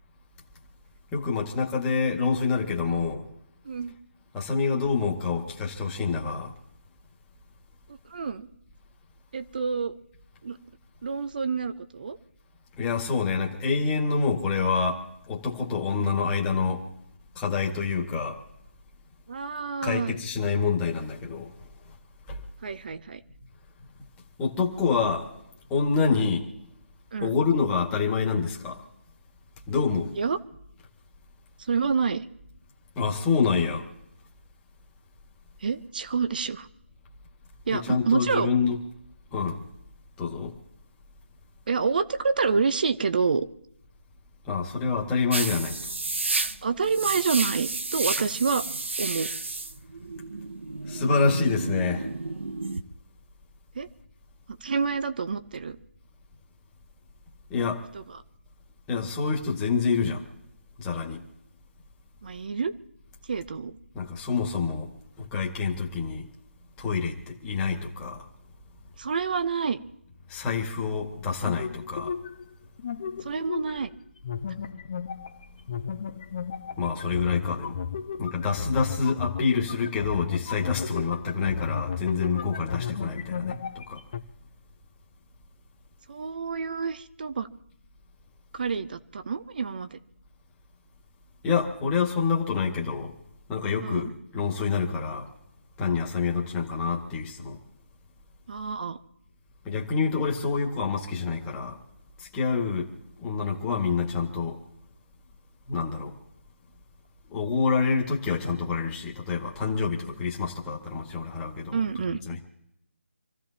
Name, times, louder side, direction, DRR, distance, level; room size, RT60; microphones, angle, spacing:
voice 1, 1.1-3.3 4.3-6.5 12.8-16.9 17.4-18.4 19.8-21.5 22.3-22.4 24.4-25.3 25.7-26.5 27.2-28.8 29.7-30.1 33.0-33.9 37.7-38.8 39.3-39.6 40.2-40.5 44.5-45.8 50.9-52.1 57.5-57.8 58.9-60.3 60.8-61.2 63.9-64.9 65.2-66.3 66.8-68.2 70.3-72.2 76.8-77.8 78.2-84.0 91.4-93.1 93.5-95.3 95.8-97.6 99.6-101.8 102.2-102.9 103.2-104.6 105.7-106.2 107.3-111.8 112.3-112.4, left 5 dB, 10° left, -1 dB, 2.0 m, -27 dB
voice 2, 7.9-8.5 9.3-9.9 10.4-10.6 11.0-12.2 16.0-16.1 19.3-20.1 22.6-23.2 26.1-26.3 27.1-27.4 30.2-30.4 31.7-32.2 35.6-36.7 37.7-38.5 41.7-43.5 46.6-48.6 49.0-49.3 53.7-53.9 54.5-55.8 57.9-58.2 62.2-62.7 63.3-63.8 69.0-69.8 73.2-73.9 86.1-87.5 88.5-90.0 93.8-94.1 98.5-99.0 111.7-112.4, right 5 dB, 45° right, 11 dB, 1.0 m, -28 dB
sound 1, 45.3-52.8, right 3 dB, 70° right, 1.1 m, -31 dB
sound 2, 71.4-72.5 72.8-74.0 74.2-84.2, left 7 dB, 30° left, 0.8 m, -34 dB
27.5 x 15.0 x 2.9 m, 0.80 s
figure-of-eight pair, 155°, 7 cm